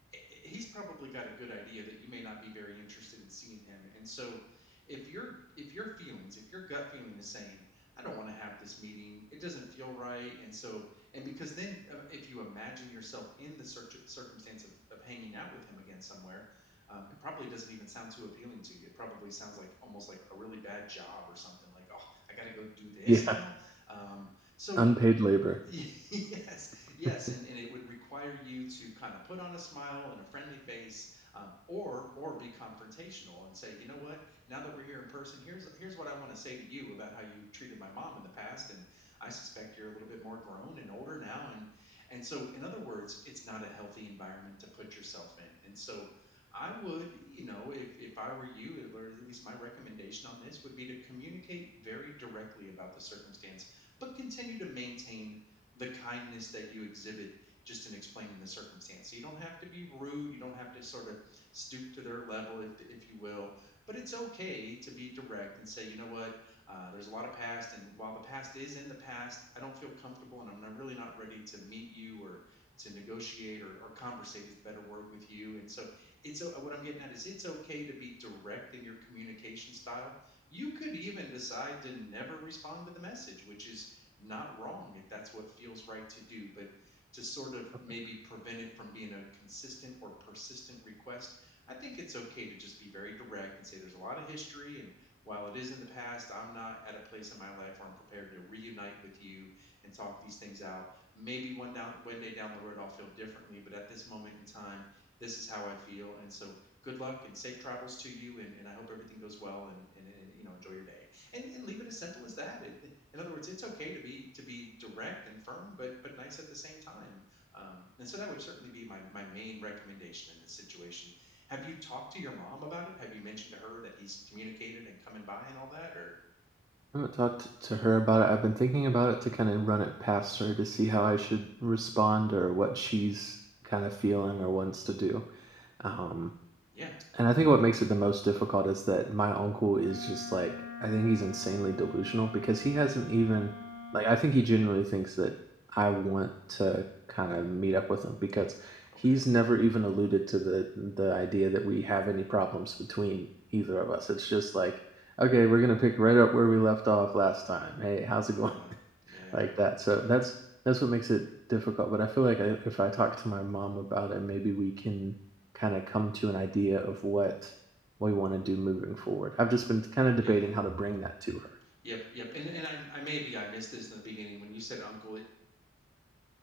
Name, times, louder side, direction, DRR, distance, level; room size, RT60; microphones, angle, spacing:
voice 1, 0.1-14.7 15.0-24.9 25.7-53.9 54.1-55.3 55.7-106.5 106.8-112.8 113.1-126.1 136.7-136.9 147.2-147.5 148.9-149.2 158.3-158.8 159.1-159.5 170.2-170.3 171.6-175.2, left 1 dB, 20° left, -1 dB, 1.6 m, -45 dB
voice 2, 23.1-23.4 24.8-25.6 126.9-133.4 133.6-136.3 137.2-140.5 140.8-143.5 143.9-145.3 145.7-158.5 159.1-160.3 160.7-161.2 161.5-165.1 165.5-167.5 168.0-171.5, right 2 dB, 20° right, 4 dB, 0.4 m, -28 dB
Wind instrument woodwind instrument, 139.8-144.1, left 4 dB, 65° left, 2.7 m, -43 dB
12.0 x 4.8 x 4.8 m, 0.76 s
head